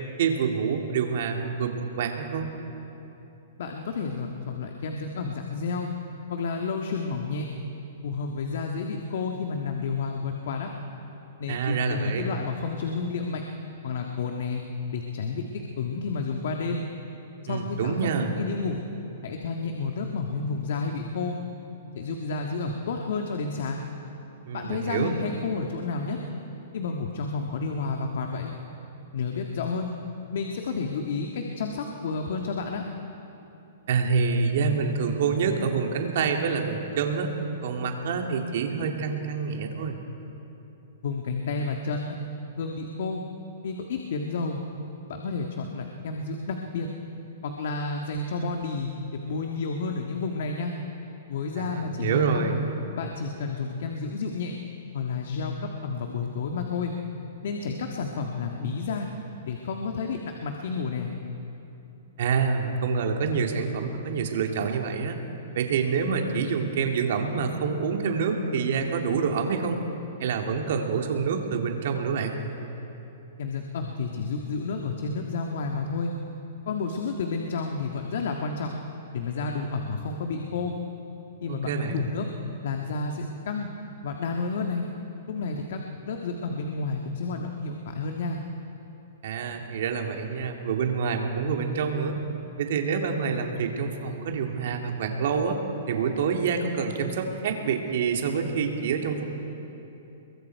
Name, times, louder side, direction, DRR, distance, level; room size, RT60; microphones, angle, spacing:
voice 1, 0.2-2.5 11.5-12.3 17.5-18.3 24.5-25.1 33.9-37.3 37.6-40.0 51.6-52.6 62.2-65.2 65.5-69.8 70.2-72.4 81.7-82.0 89.2-92.2 92.6-95.6 95.9-99.2, right 5 dB, 60° right, 3 dB, 2.4 m, -27 dB
voice 2, 3.6-5.9 6.3-7.5 8.0-10.7 11.4-13.4 13.8-14.6 14.9-16.9 17.5-18.1 18.4-18.8 19.2-21.3 22.0-23.8 24.5-26.2 26.7-28.5 29.1-29.9 30.3-32.8 41.0-42.2 42.6-43.2 43.6-44.6 45.1-46.9 47.4-50.7 51.3-52.6 52.9-54.5 54.9-56.9 57.4-59.1 59.5-61.1 73.4-76.1 76.7-78.7 79.1-80.7 81.4-82.3 82.6-83.7 84.0-84.8 85.3-88.4, left 4 dB, 65° left, 3 dB, 1.6 m, -30 dB
28.5 x 22.0 x 4.7 m, 3.0 s
hypercardioid pair, 150°, 0 cm